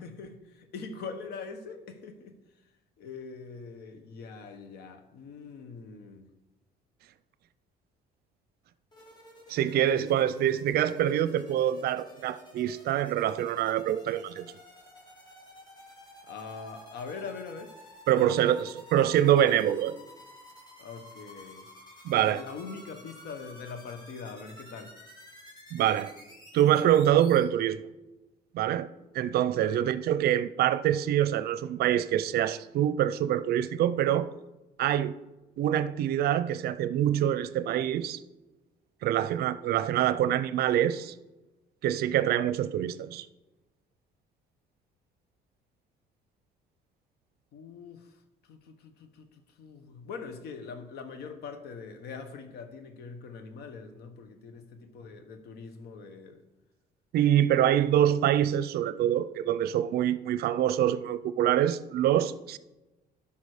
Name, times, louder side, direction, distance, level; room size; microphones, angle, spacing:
voice 1, 0.0-2.4 3.0-6.3 9.9-10.4 16.2-17.7 18.2-18.4 20.8-21.7 22.1-25.0 29.6-29.9 47.5-56.4, left 5 dB, 70° left, 1.3 m, -43 dB
sound 1, 8.9-27.5, left 1 dB, 25° left, 3.1 m, -51 dB
voice 2, 9.5-14.5 18.1-19.9 22.0-22.4 25.7-26.1 26.5-27.8 28.5-28.9 29.1-34.3 34.8-35.1 35.6-38.2 39.0-41.1 41.8-43.3 57.1-62.6, right 11 dB, 65° right, 0.5 m, -25 dB
12.5 x 5.7 x 4.9 m
cardioid pair, 110°, 17 cm